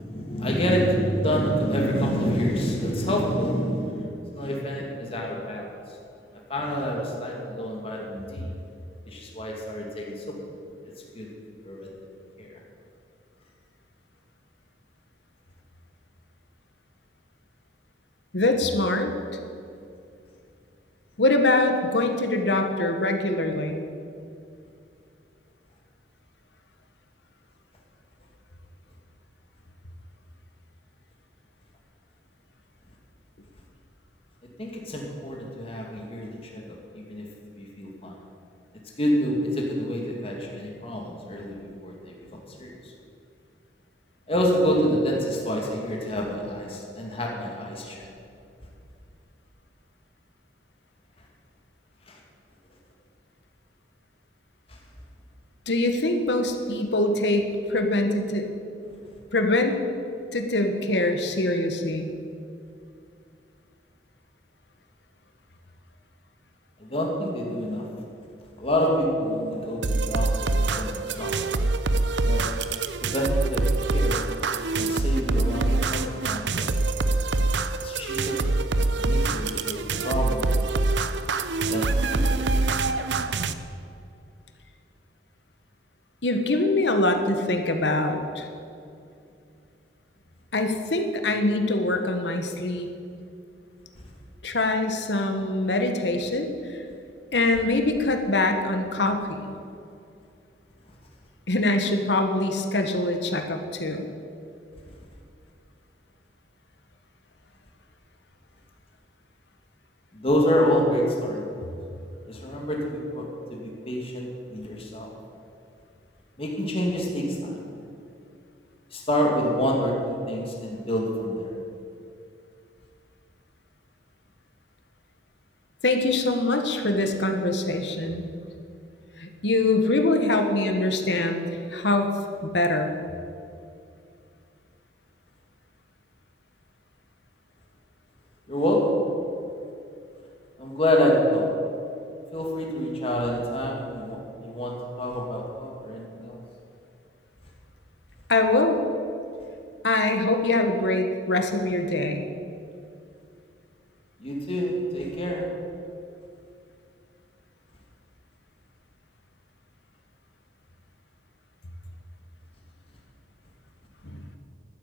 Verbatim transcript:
I get it done every couple of years. It's helpful. Snow event is out of balance. I found out I was slightly low in vitamin D, which is why I started taking supplements. It's good for vitamin here. That's smart. What about going to the doctor regularly? I think it's important to have a yearly checkup, even if you feel fine. It's good. To, it's a good way to catch any problems early before they become serious. I also go to the dentist twice a year to have my eyes and have my eyes checked. Do you think most people take preventative preventative care seriously? I don't think they do enough. A lot of people only go to the doctor when something's wrong, but preventative care can save you around twenty times. It's cheaper and easier to treat the problem than to You've given me a lot to think about. I think I need to work on my sleep, try some meditation, and maybe cut back on coffee. And I should probably schedule a checkup too. Those are all great starting points. Just remember to be, pa- to be patient with yourself. Making changes takes time. Start with one or two things and build from there. Thank you so much for this conversation. You've really helped me understand health better. You're welcome. I'm glad I could help. Feel free to reach out anytime you want, you want to talk about health or anything else. I will. I hope you have a great rest of your day. You too. Take care.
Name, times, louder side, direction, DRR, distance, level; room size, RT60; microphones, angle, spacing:
voice 1, 0.0-5.7 6.5-8.5 9.1-10.2 11.1-11.3 11.6-11.9 12.4-12.5 34.6-37.3 37.6-38.2 39.0-42.1 42.6-42.9 44.3-48.0 52.1-52.2 54.7-54.8 58.9-59.2 66.8-67.9 68.6-71.4 72.2-72.5 73.0-74.3 74.8-76.7 77.8-78.5 79.0-80.5 81.6-82.5 94.0-94.1 110.1-111.5 112.3-115.1 116.4-117.7 118.9-121.5 138.5-139.0 140.6-141.5 142.3-146.4 154.2-155.5, equal, 35° left, -1 dB, 2.4 m, -27 dB
voice 2, 18.3-19.1 21.2-23.8 55.7-58.5 59.3-59.7 60.3-62.1 86.2-88.5 90.5-92.9 94.4-96.8 97.3-99.5 101.5-104.1 125.8-128.3 129.2-131.5 131.7-132.1 132.4-132.9 148.3-148.8 149.8-152.3 164.0-164.2, left 2 dB, 80° left, 6 dB, 1.5 m, -24 dB
sound 1, 69.8-83.5, right 2 dB, 90° right, 0.7 m, -25 dB
12.0 x 9.9 x 9.1 m, 2.5 s
head